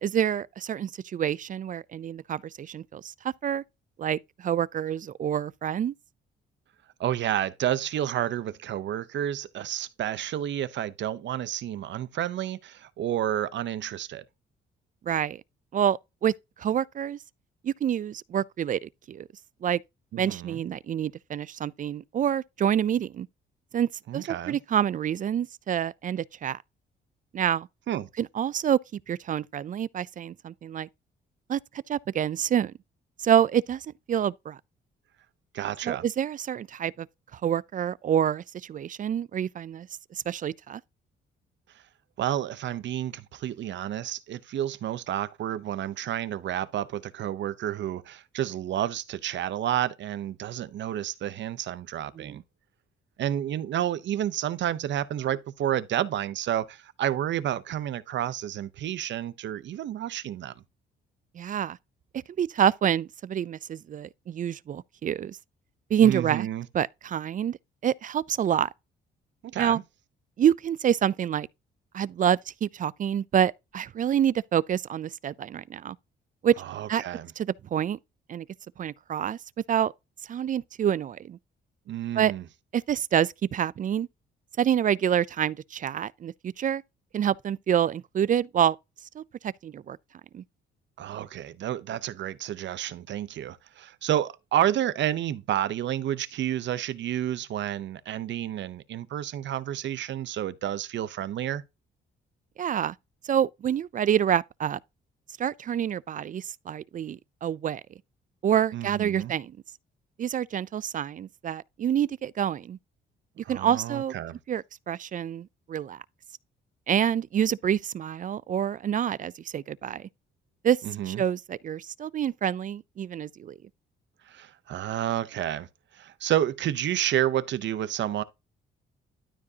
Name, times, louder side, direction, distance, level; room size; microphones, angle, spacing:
voice 1, 0.0-3.6 4.0-5.9 15.1-15.4 15.7-17.2 17.6-19.3 19.6-19.8 20.2-23.3 23.7-26.6 27.3-27.7 28.2-28.8 29.1-30.9 31.5-31.6 31.9-32.7 33.2-34.6 35.8-37.1 37.3-39.9 40.3-40.8 52.2-52.4 61.4-61.8 62.4-65.4 65.9-66.5 66.7-67.6 67.8-68.7 69.6-69.8 70.4-71.5 71.9-76.0 76.4-76.5 76.9-77.0 77.4-78.0 78.3-78.5 78.8-79.4 79.7-79.9 80.3-81.4 82.2-82.3 82.7-84.1 84.6-86.8 87.1-88.8 89.2-90.0 90.3-90.4 102.6-102.9 103.2-104.8 105.4-107.8 108.4-109.5 110.2-112.8 113.5-114.1 114.5-116.0 116.9-120.0 120.6-120.8 121.1-123.6, right 9 dB, 40° right, 0.4 m, -27 dB
voice 2, 7.0-14.2 20.1-20.6 24.1-24.6 27.9-28.1 35.5-36.0 42.2-52.4 53.2-60.5 66.0-66.7 69.4-69.8 76.7-77.3 81.9-82.4 91.0-101.6 108.7-109.3 113.4-114.4 120.8-121.2 124.3-125.7 125.9-128.2, right 11 dB, 65° right, 0.8 m, -30 dB
12.5 x 4.6 x 2.8 m
cardioid pair, 90°, 20 cm